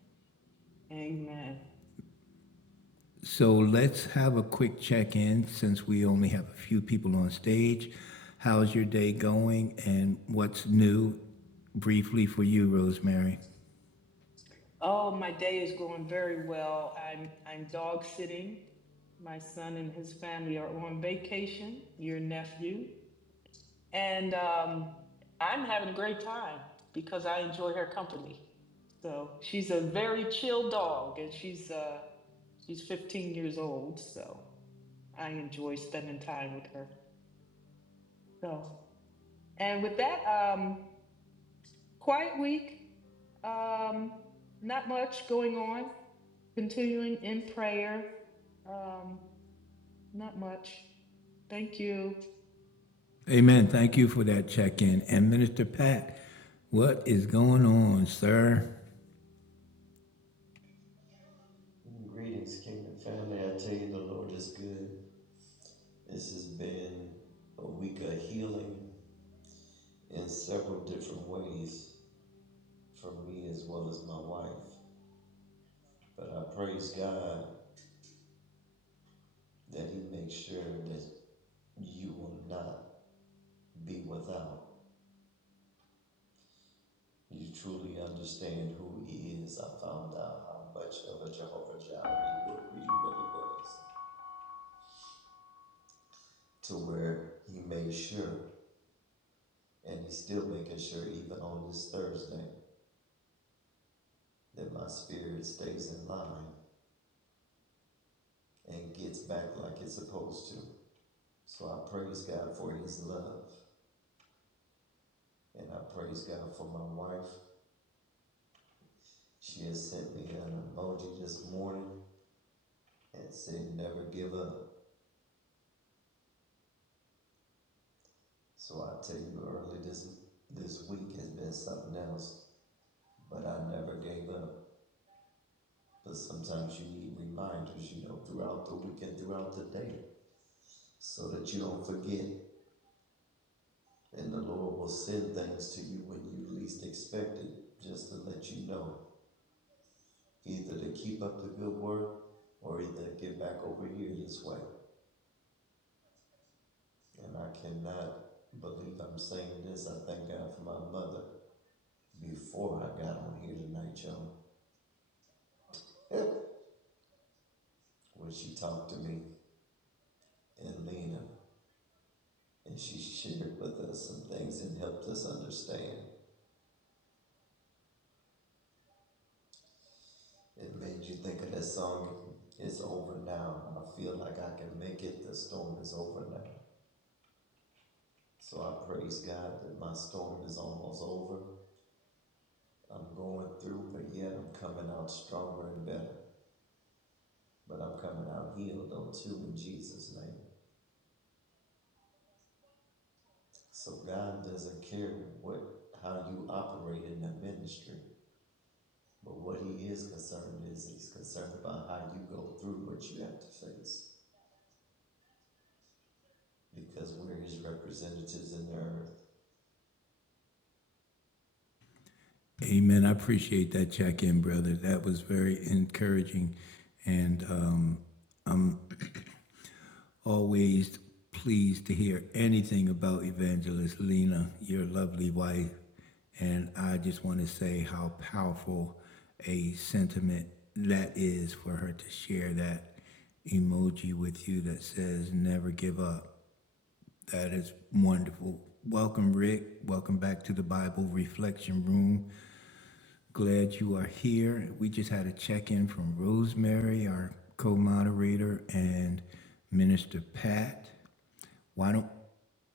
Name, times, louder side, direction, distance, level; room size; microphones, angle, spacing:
voice 1, 0.9-1.6 14.5-18.6 19.2-22.9 23.9-24.9 25.4-26.6 26.9-28.4 29.0-32.0 32.6-34.4 35.2-36.9 38.4-38.7 39.6-40.8 42.0-42.6 43.4-44.1 44.6-45.9 46.6-48.0 48.6-49.2 50.1-50.8 51.5-52.1, equal, 5° left, 1.5 m, -35 dB
voice 2, 3.2-11.2 11.7-13.4 53.3-58.7 222.6-228.0 228.5-230.9 231.3-235.7 236.3-240.5 240.8-242.8 243.1-246.2 247.3-248.6 248.8-253.0 253.3-257.3 257.6-261.0 261.8-262.0, left 2 dB, 50° left, 0.9 m, -29 dB
voice 3, 61.1-61.4 61.8-64.9 65.4-65.7 66.1-67.1 67.6-68.8 69.5-69.8 70.1-71.9 72.9-74.9 76.2-77.5 77.8-78.2 79.7-81.1 81.8-82.8 83.7-84.6 87.3-93.8 94.8-95.2 96.1-96.3 96.6-97.2 97.5-98.4 99.8-102.5 104.5-106.5 108.6-110.7 111.5-113.6 115.5-117.4 119.0-121.9 123.1-124.5 128.6-130.1 130.5-132.3 133.2-134.5 135.1-135.2 136.0-140.0 140.6-142.3 144.1-147.5 147.8-148.9 150.4-152.1 152.6-154.6 157.1-158.1 158.5-161.3 162.1-164.3 165.7-166.3 168.1-169.2 170.6-171.2 172.7-176.1 179.8-186.6 188.4-191.4 192.9-196.2 197.7-200.4 203.7-205.6 205.9-208.0 209.2-214.0 214.3-214.4 216.7-219.1, right 1 dB, 30° right, 7.5 m, -42 dB
Piano, 92.0-95.1 95.6-95.7, left 5 dB, 85° left, 2.4 m, -37 dB
23.0 x 12.0 x 9.6 m
head